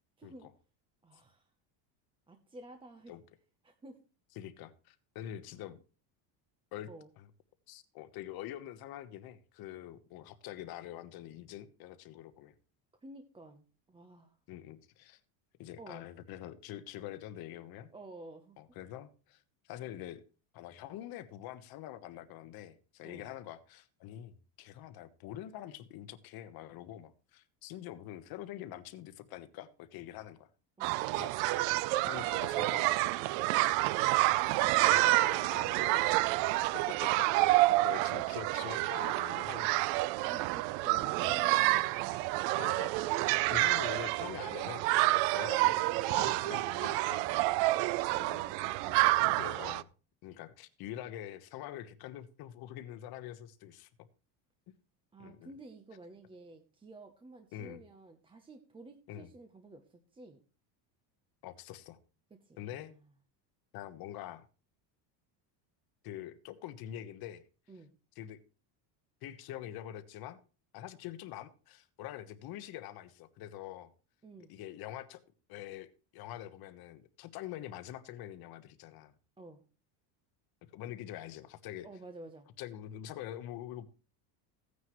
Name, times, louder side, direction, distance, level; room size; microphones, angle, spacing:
voice 1, 0.2-0.5 1.0-1.5 2.3-3.1 3.6-4.0 6.9-7.1 13.0-14.4 15.8-16.0 17.9-18.6 23.0-23.3 30.8-31.0 36.3-36.5 40.2-41.9 48.3-49.4 55.1-60.4 62.4-63.0 67.7-67.9 74.2-74.5 79.4-79.6 81.8-82.5, right 2 dB, 10° right, 0.8 m, -51 dB
voice 2, 4.4-5.8 6.7-6.9 7.2-7.3 7.7-12.5 14.5-15.2 15.6-17.9 18.6-20.2 20.5-30.5 31.1-31.3 32.1-32.9 33.4-33.5 34.6-36.1 36.9-39.9 42.5-43.1 43.5-44.9 45.3-47.4 48.1-48.5 49.2-49.9 50.2-54.1 55.2-55.5 57.5-57.8 59.1-59.3 61.4-62.0 62.6-62.9 63.7-64.5 66.0-67.5 68.2-68.4 69.2-70.4 70.7-73.9 74.5-75.2 75.5-79.1 80.7-81.9 82.6-84.0, left 12 dB, 50° left, 1.2 m, -45 dB
sound 1, 30.8-49.8, right 19 dB, 65° right, 0.7 m, -29 dB
16.0 x 9.6 x 3.1 m
cardioid pair, 170°, 48 cm